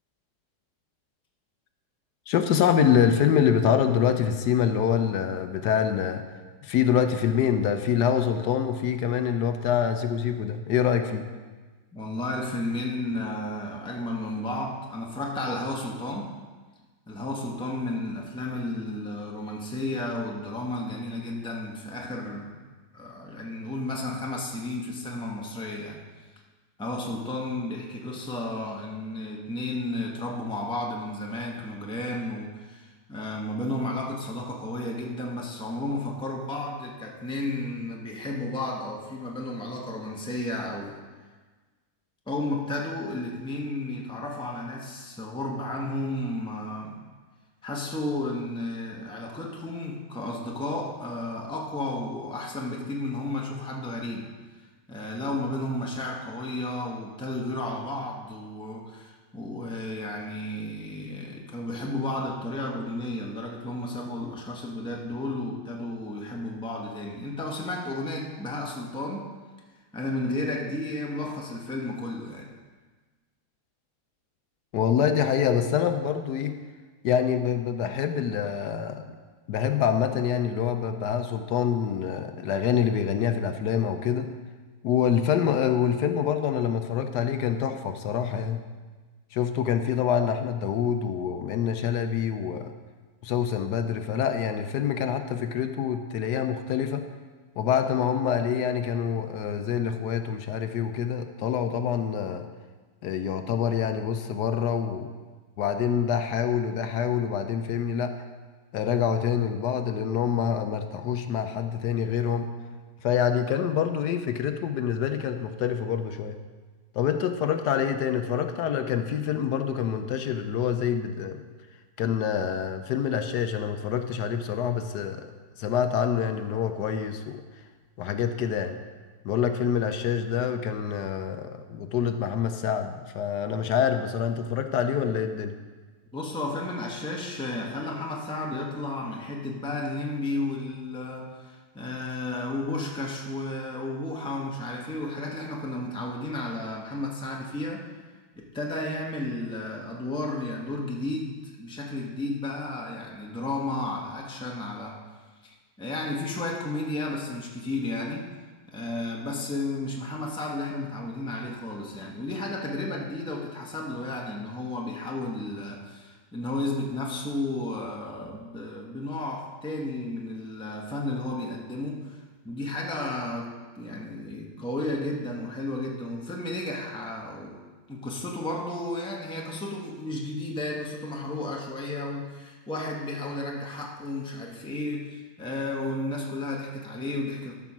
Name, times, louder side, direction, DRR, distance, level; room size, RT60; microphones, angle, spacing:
voice 1, 2.3-6.2 6.6-11.3 74.7-76.6 77.0-79.1 79.5-84.3 84.8-88.6 89.3-92.7 93.2-97.0 97.6-102.5 103.0-105.1 105.6-108.1 108.7-112.5 113.0-116.4 116.9-121.4 122.0-125.3 125.6-127.4 128.0-128.8 129.2-135.5, left 8 dB, 75° left, 8 dB, 1.2 m, -26 dB
voice 2, 11.9-16.3 17.1-22.6 22.9-26.0 26.8-41.0 42.3-47.0 47.6-54.3 54.9-69.3 69.9-72.5 136.1-147.9 148.4-155.0 155.4-158.3 158.7-177.6 177.9-187.5, left 2 dB, 5° left, 0 dB, 0.8 m, -33 dB
13.0 x 4.9 x 6.0 m, 1.4 s
omnidirectional pair, 1.8 m